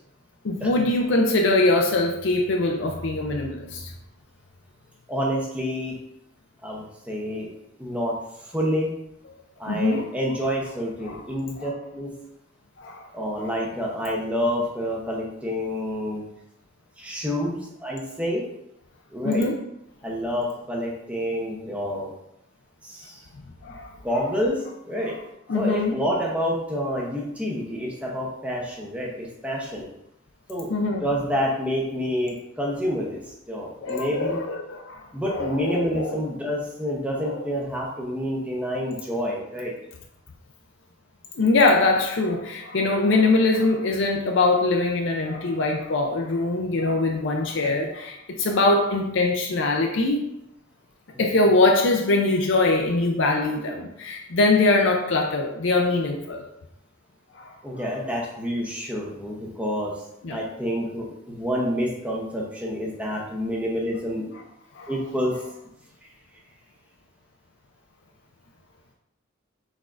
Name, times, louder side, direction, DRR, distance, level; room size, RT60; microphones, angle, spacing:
voice 1, 0.4-3.9 9.7-10.0 11.0-11.2 11.6-11.7 12.8-13.1 13.4-13.5 19.2-19.6 23.6-23.9 25.1-25.2 25.5-25.9 30.7-31.0 33.8-36.2 37.2-37.4 41.4-50.2 51.2-56.4 57.4-57.5 60.2-60.4 64.8-64.9, left 2 dB, 60° left, 1 dB, 0.5 m, -22 dB
voice 2, 5.1-6.0 6.6-7.5 7.8-8.9 9.6-12.1 13.1-16.2 17.0-18.4 19.1-19.5 20.0-22.1 22.8-23.2 24.0-25.1 25.5-29.9 30.5-30.7 31.0-33.2 33.5-34.4 35.1-39.7 47.8-47.9 51.1-51.5 57.6-60.0 60.3-64.3 64.9-65.3, equal, 5° right, -3 dB, 0.8 m, -28 dB
6.0 x 3.5 x 2.5 m, 0.82 s
head